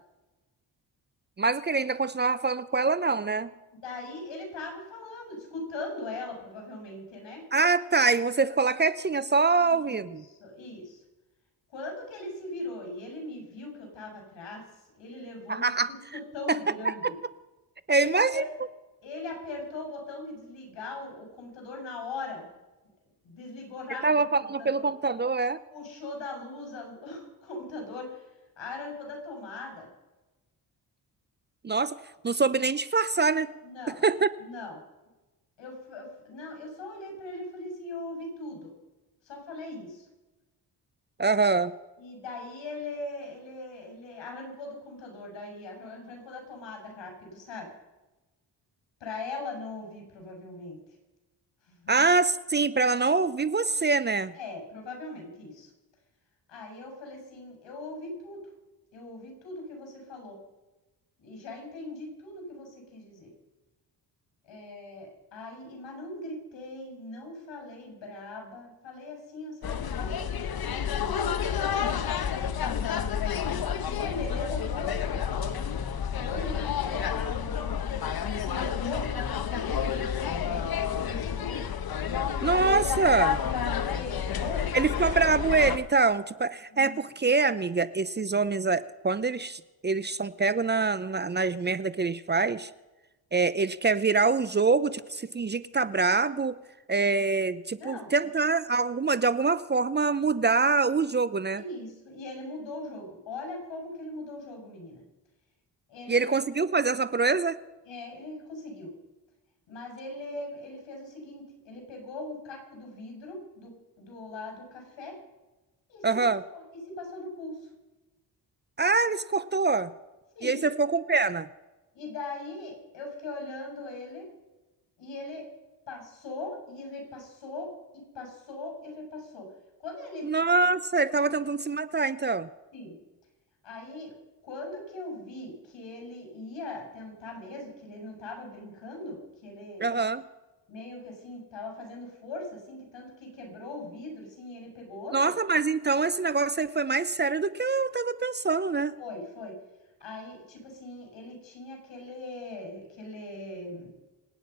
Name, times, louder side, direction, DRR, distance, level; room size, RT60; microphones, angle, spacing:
voice 1, 1.4-3.5 7.5-10.2 15.5-15.9 16.8-17.1 17.9-18.4 24.0-25.6 31.6-32.0 32.2-33.5 34.0-34.3 41.2-41.7 51.9-54.3 82.4-83.4 84.7-92.7 93.3-96.6 96.9-101.6 106.1-107.6 116.0-116.4 118.8-119.9 120.4-121.5 130.2-132.5 139.8-140.2 145.1-148.9, right 4 dB, 25° right, 16 dB, 0.6 m, -25 dB
voice 2, 3.8-7.5 9.5-11.0 11.7-14.6 14.9-17.2 17.9-18.5 19.0-22.5 23.2-24.1 24.4-24.9 25.7-29.9 33.6-34.0 34.4-34.8 35.6-38.7 39.2-40.1 42.0-47.7 49.0-50.8 51.7-52.1 54.3-55.7 56.5-58.4 58.9-60.4 61.2-63.3 64.4-72.1 73.8-75.7 76.2-77.7 78.0-80.7 81.1-81.6 83.9-84.9 86.7-87.0 97.8-98.1 101.6-105.0 105.9-106.4 107.8-108.9 109.7-115.2 115.9-117.7 120.3-120.6 121.9-124.3 125.0-125.4 125.9-129.5 129.8-130.6 131.3-131.5 132.7-132.9 133.6-134.1 134.4-139.8 140.7-145.3 149.0-149.6 150.0-153.9, left 2 dB, 80° left, 2 dB, 6.4 m, -40 dB
sound 1, 69.6-85.8, left 8 dB, 55° left, 1.2 m, -30 dB
26.0 x 9.3 x 5.6 m, 1.1 s
cardioid pair, 95°, 43 cm